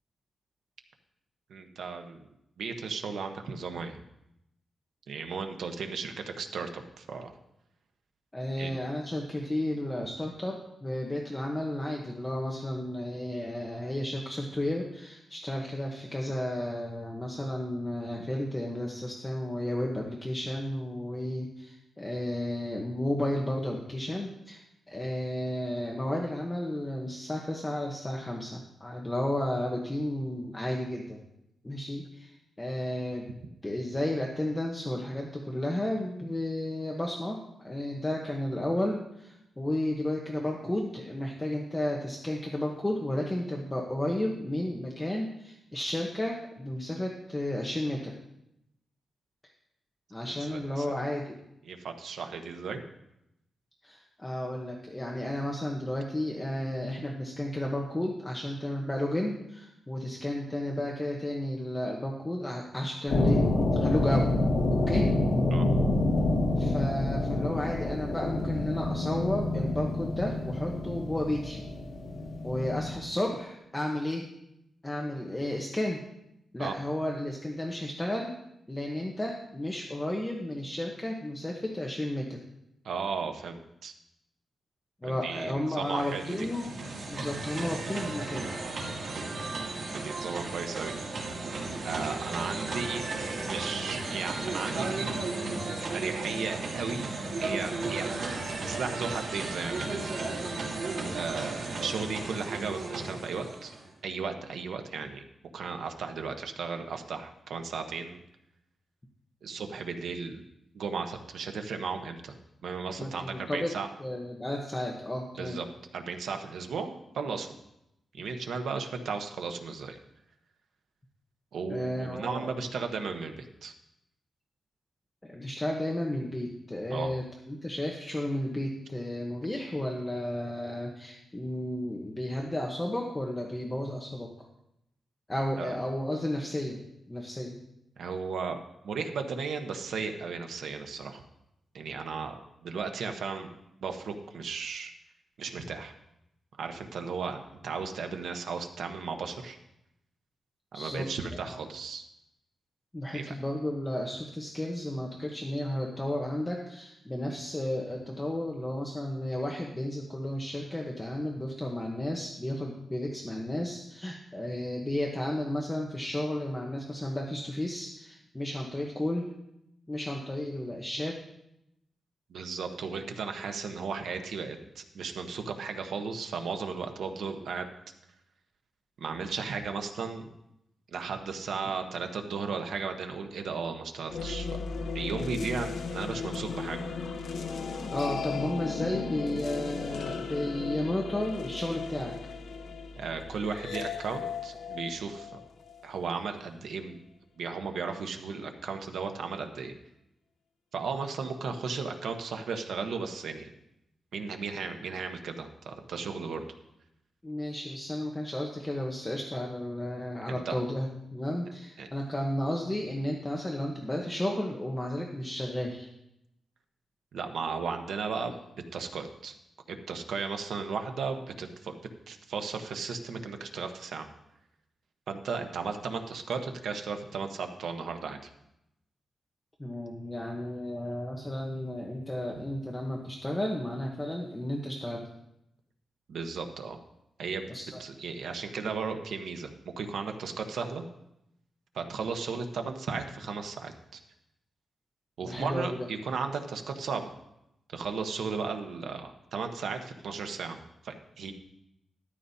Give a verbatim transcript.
انت بيئة الشغل عندك نظامها ايه؟ يعني مو انت قلت لي ان شركتك ستارت اب ف آه، ايه؟ أنا شركتي الستارت اب ببيئة العمل عادي، اللي هو مثلا آه، هي شركة سوفت وير تشتغل كده في كذا مثلا فيلد، امبيدد سيستم وهي ويب ابلكيشن وموبايل برضه ابلكيشن. مواعيد العمل من الساعة تسعة للساعة خمسة، اللي هو روتين عادي جدا. ماشي. آه، زي الاتندنس والحاجات دي كلها ببصمة. آه، ده كان الأول. ودلوقتي كده باركود، محتاج انت تسكان كده باركود، ولكن تبقى قريب من مكان الشركة بمسافة آه، عشرين متر، عشان اللي هو ثانية، عادي. ينفع تشرح لي دي ازاي؟ اقول لك، يعني انا مثلا دلوقتي آه، احنا بنسكان كده باركود عشان تعمل بقى لوجن، وتسكان تاني بقى كده تاني ال- الباركود ع- عشان تعمل ايه، لوج اوت. اوكي. اه. ف... فاللي هو عادي انا بقى ممكن ان انا اصور الباركود ده واحطه جوه بيتي، واصحى الصبح اعمل ايه، اعمل إيه اسكان. اه. لا، هو الاسكان ده مش هيشتغل لان انت مش قريب من الشركة بمسافة عشرين متر. اه فهمت. دي هم نظامها حلو دي. رابطينه. بالظبط، هم رابطينه بالمكان. دي نظامها كويس اوي. آه انا عندي، مش يعني انا عندي اريحية قوي. هي هي سلاح ذو حدين زي ما بيقولوا. آه شغلي كل حاجة بشتغل في اي وقت، اي وقت اي وقت. يعني ممكن أنا افتح دلوقتي اشتغل، افتح كمان ساعتين، الصبح بالليل، جمعة سبت، مش هتفرق معاهم امتى. المهم مثلا انت فانت عندك اربعين مرتبط ساعة. آه، بعدد ساعات، اه تمام. بالظبط اربعين ساعة في الأسبوع، خلصهم يمين شمال بقى، شوف انت عاوز تخلصهم ازاي. ونوعا ما آه، بشتغل دايما من البيت. بتشتغل دايما من البيت. اه. آه، طب انت شايف الشغل من البيت آه، مريح، ولا مم، بيهدي اعصابك ولا بيبوظ اعصابك، او آه، او قصدي نفسية نفسية. هو مريح بدنيا بس سيء قوي نفسيا الصراحة. يعني انا دلوقتي انا فعلا بفرك، مش مش مرتاح. عارف انت اللي هو انت عاوز تقابل ناس، عاوز تتعامل مع بشر. انا ما بقتش بالظبط. مرتاح خالص. يعني ف... وحتة برضه السوفت سكيلز ما اعتقدش ان هي هتتطور عندك بنفس التطور، اللي هو مثلا واحد بينزل كل يوم الشركة، بيتعامل بيفطر مع الناس، بياخد بريكس مع الناس، آه، بيتعامل مثلا في الشغل مع الناس مثلا بقى فيس تو فيس، مش عن طريق الكول، مش عن طريق الشات. بالظبط. وغير كده انا حاسس ان هو حياتي بقت مش ممسوكة بحاجة خالص، فمعظم الوقت بفضل قاعد ما اعملش حاجة مثلا لحد الساعة تلاتة الظهر ولا حاجة، بعدين اقول ايه ده، اه ما اشتغلتش. فاليوم بيضيع ان انا مش ممسوك بحاجة. اه طب هم ازاي بي بيمونيتور الشغل بتاعك؟ آه، كل واحد ليه اكونت بيشوف هو عمل قد ايه. بي هما بيعرفوا يشوفوا الاكونت دوت عمل قد ايه. فاه مثلا ممكن اخش باكونت صاحبي اشتغل له، بس يعني مين مين هيعمل مين هيعمل كده؟ ده, ده شغل برضه. ماشي، بس انا ما كانش قصدي كده، بس قشطة على ال- على انت التوضيح ده، تمام. انا كان قصدي ان انت مثلا لو انت بدأت شغل ومع ذلك مش شغال. لا، ما هو عندنا بقى بالتاسكات. التاسكاية مثلا الواحدة بتتف... بتتفسر في السيستم انك اشتغلت ساعة. فانت انت عملت تمن تاسكات وانت كده اشتغلت التمن ساعات بتوع النهاردة عادي. تمام، يعني آه، مثلا انت انت لما بتشتغل معناها فعلا ان انت اشتغلت. بالظبط اه. هي بس بت... يعني عشان كده برضه في ميزة، ممكن يكون عندك تاسكات سهلة فتخلص شغل التمن ساعات في خمس ساعات. ده وفي حلو مرة قوي ده. يكون عندك تاسكات صعبة تخلص شغل بقى التمن ساعات في اتناشر ساعة. فهي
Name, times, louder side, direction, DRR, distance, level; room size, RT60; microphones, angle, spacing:
voice 1, 1.5-2.3 2.6-4.0 5.1-7.3 8.6-8.7 50.3-50.9 51.6-52.8 65.5-65.7 76.6-76.7 82.8-83.9 85.0-86.4 89.9-90.9 91.8-93.0 93.5-95.1 95.9-97.1 97.4-100.1 101.1-103.7 104.0-105.2 105.5-108.2 109.4-110.4 110.7-112.4 112.6-113.9 115.4-115.6 115.9-117.5 118.1-120.0 121.5-123.7 126.9-127.1 135.6-135.8 138.0-138.6 138.8-141.2 141.7-143.5 143.8-144.9 145.4-145.9 146.6-149.6 150.7-152.1 153.1-153.4 172.3-177.7 179.0-180.3 180.9-184.5 184.9-186.9 193.0-195.3 195.8-196.9 197.4-199.7 200.7-203.5 204.1-206.4 210.3-210.6 211.8-211.9 217.1-218.3 218.7-219.4 219.7-221.7 222.1-224.1 225.1-228.3 236.1-236.8 237.2-240.8 241.7-244.0 245.2-247.1 247.7-251.3, right 5 dB, 90° right, 5 dB, 1.1 m, -35 dB
voice 2, 8.3-24.6 24.9-31.2 31.6-33.3 33.6-37.4 37.6-48.1 50.1-51.3 53.8-63.4 63.8-64.3 64.9-65.1 66.6-71.6 72.4-74.3 74.8-76.0 76.5-78.3 78.7-82.4 85.0-86.7 87.1-88.5 113.0-113.7 114.0-115.6 121.7-122.5 125.2-134.3 135.3-136.8 137.1-137.6 150.7-151.1 151.4-151.6 152.9-169.3 169.9-171.2 181.6-181.7 187.9-192.1 207.2-215.9 229.6-235.0 237.5-237.8 245.2-245.9, left 1 dB, 15° left, -1 dB, 1.0 m, -33 dB
sound 1, 63.1-73.0, left 2 dB, 60° left, 1.9 m, -27 dB
sound 2, 85.8-103.9, right 3 dB, 65° right, 2.5 m, -35 dB
sound 3, 184.1-196.2, left 5 dB, 80° left, 0.9 m, -36 dB
13.0 x 12.5 x 2.8 m, 0.83 s
wide cardioid pair, 165°, 0 cm